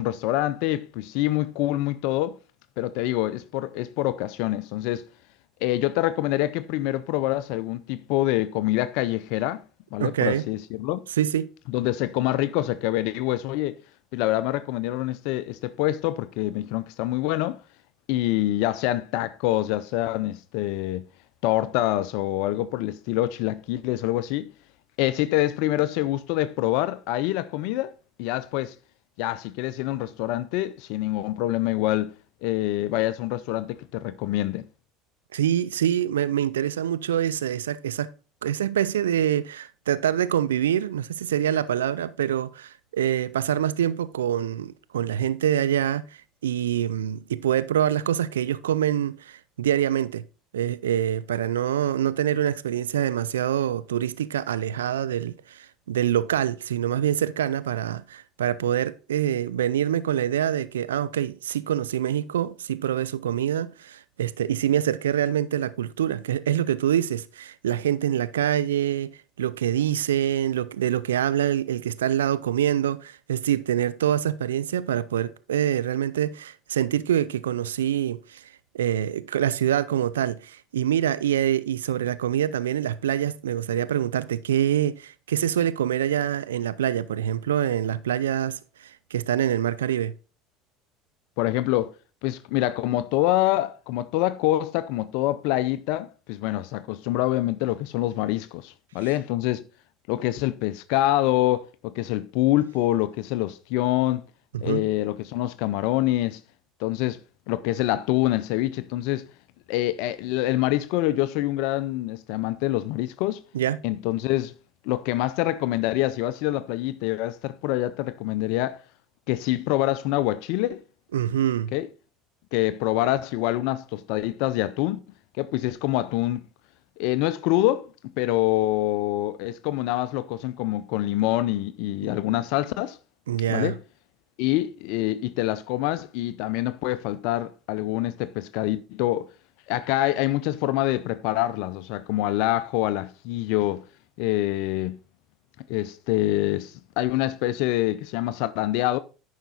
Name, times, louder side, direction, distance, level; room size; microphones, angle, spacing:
voice 1, 0.0-2.3 2.8-5.0 5.6-9.6 9.9-11.0 11.7-13.8 14.1-17.6 18.1-21.1 21.4-24.5 25.0-27.9 28.2-28.8 29.2-32.1 32.4-34.7 91.4-91.9 92.2-99.7 100.1-104.2 104.6-106.4 106.8-107.2 107.5-109.3 109.7-113.4 113.8-114.5 114.8-118.8 119.3-120.8 121.7-121.9 122.5-125.0 125.4-126.4 127.0-127.9 128.2-133.0 133.5-133.8 134.4-139.3 139.7-143.8 144.2-145.0 145.7-149.0, left 15 dB, 70° left, 0.4 m, -25 dB
voice 2, 10.0-10.4 11.1-11.5 35.3-38.1 38.4-50.2 50.5-90.1 104.5-104.8 113.5-113.8 121.1-121.7 133.3-133.7, right 10 dB, 90° right, 0.3 m, -25 dB
9.3 x 5.7 x 3.9 m
hypercardioid pair, 80°, 0 cm